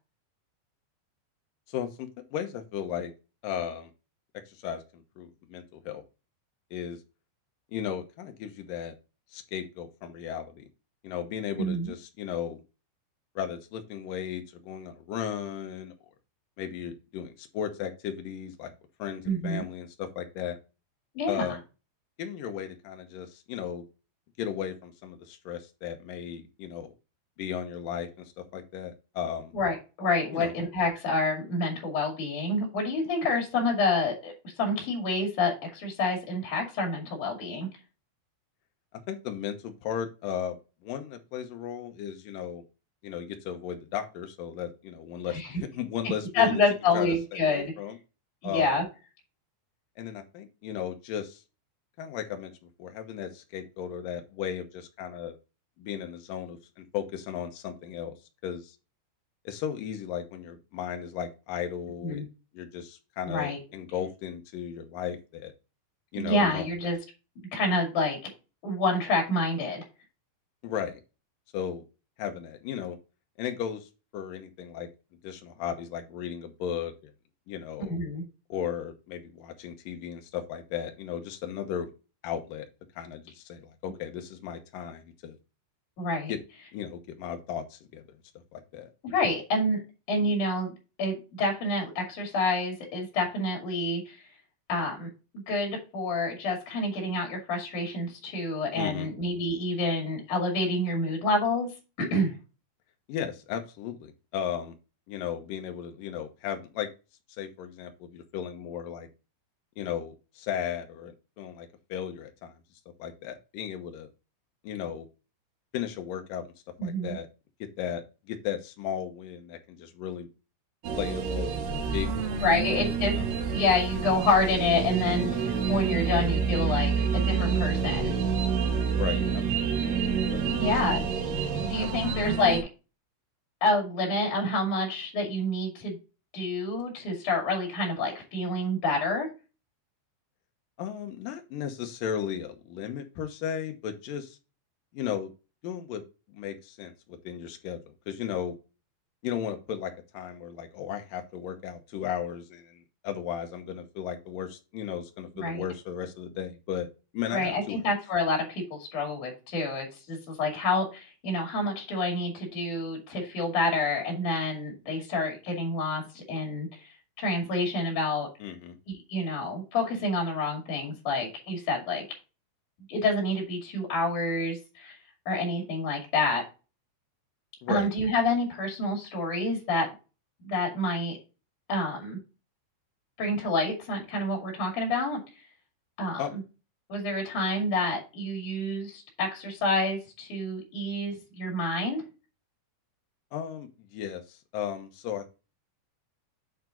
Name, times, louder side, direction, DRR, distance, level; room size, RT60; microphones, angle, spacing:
voice 1, 1.7-3.1 3.4-3.9 4.5-6.0 6.7-7.0 7.7-8.9 9.3-10.7 11.0-12.6 13.4-15.9 16.6-18.7 19.0-20.6 21.3-21.6 22.2-23.9 24.4-26.9 27.4-29.5 30.3-30.5 38.9-40.6 40.8-42.6 43.0-46.6 46.9-48.0 48.4-48.8 50.0-51.4 52.0-55.3 55.8-58.1 58.4-58.8 59.5-62.2 62.5-65.5 66.1-66.7 70.6-71.0 71.5-71.8 72.2-73.0 73.4-74.9 75.2-76.9 77.5-78.0 78.5-81.9 82.2-82.7 83.0-85.4 86.3-86.4 86.7-88.0 88.5-88.9 98.8-99.1 103.1-104.7 105.1-106.9 107.4-109.1 109.8-112.6 113.0-114.1 114.6-115.1 115.7-116.5 116.8-117.3 117.8-120.3 121.0-123.2 129.0-129.9 130.3-130.6 131.5-132.0 140.8-144.4 144.9-145.3 145.6-146.0 146.3-148.5 149.2-156.9 157.1-157.8 168.4-168.8 177.6-177.9 186.2-186.3 193.3-195.3, left 9 dB, 85° left, 5 dB, 1.9 m, -35 dB
voice 2, 11.6-11.9 19.2-19.6 21.1-21.4 29.5-37.7 45.3-45.6 46.3-47.7 48.4-48.8 62.0-62.2 63.2-63.6 66.1-67.0 67.5-68.2 68.6-69.8 77.9-78.2 86.0-86.3 89.0-89.8 90.1-90.7 91.0-94.3 94.7-95.1 95.5-101.7 102.0-102.4 116.8-117.2 122.4-123.2 123.5-128.1 130.5-131.1 131.6-132.7 133.6-136.0 136.3-139.3 155.3-155.6 157.3-168.3 168.9-172.0 172.9-175.0 175.3-176.4 177.7-179.9 180.4-181.2 181.7-182.2 183.2-185.2 186.0-186.4 186.9-192.0, left 2 dB, 50° left, 0 dB, 3.4 m, -28 dB
sound 1, 120.8-132.6, right 6 dB, 75° right, 2.0 m, -28 dB
8.2 x 4.8 x 3.8 m, 0.30 s
omnidirectional pair, 5.5 m